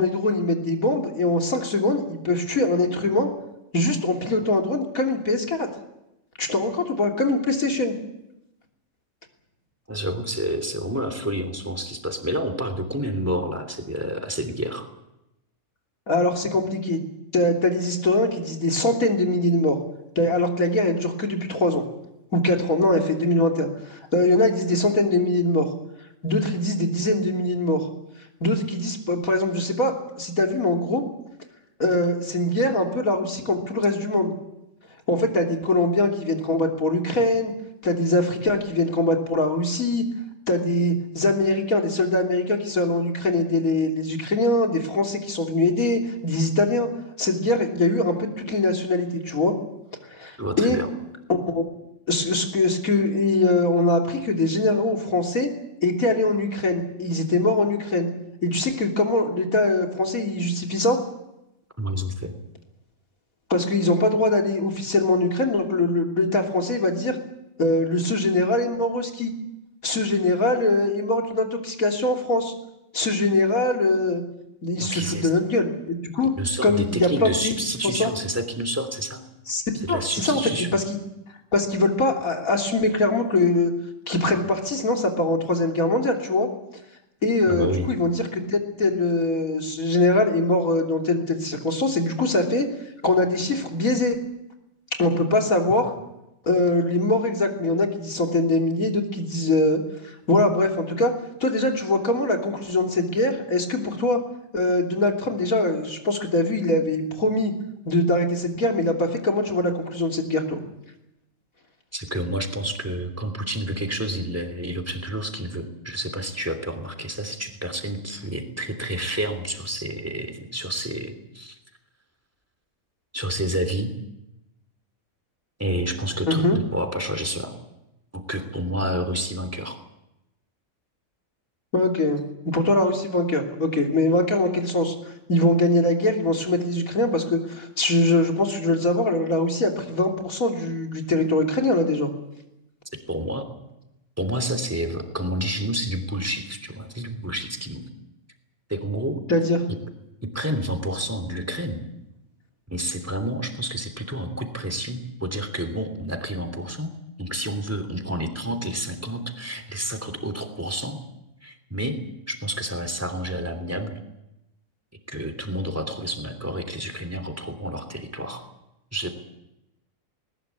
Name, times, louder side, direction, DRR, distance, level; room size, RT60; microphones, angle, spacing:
voice 1, 0.0-3.3 3.7-5.7 6.4-7.9 16.1-17.0 17.3-19.8 20.2-21.9 22.3-25.7 26.2-27.8 28.4-29.9 30.2-31.0 31.8-34.3 35.1-37.5 37.8-40.0 40.5-46.9 47.2-49.5 50.1-50.8 51.3-51.6 52.1-55.5 55.8-58.1 58.4-61.0 63.5-67.2 67.6-69.3 69.8-72.5 72.9-74.2 74.6-76.3 76.6-77.6 77.8-78.1 79.5-79.6 79.9-81.0 81.5-83.7 84.1-86.5 87.2-92.7 93.0-94.2 95.0-95.9 96.5-101.1 101.4-104.2 104.5-107.5 107.9-110.6 126.3-126.6 131.7-135.0 135.3-142.1 149.3-149.6, left 2 dB, 90° left, 3 dB, 3.6 m, -22 dB
voice 2, 9.9-14.9 50.4-50.9 61.8-62.3 74.8-75.3 76.4-79.2 79.8-80.7 87.5-87.9 111.9-121.6 123.1-123.9 125.6-127.6 128.1-129.8 142.9-143.5 144.2-147.9 148.7-149.2 150.2-151.8 152.7-156.9 157.2-161.0 161.4-162.0 162.3-163.9 165.1-168.4 168.9-169.1, right 1 dB, 10° right, 7 dB, 3.1 m, -29 dB
20.0 x 20.0 x 8.4 m, 0.87 s
omnidirectional pair, 1.4 m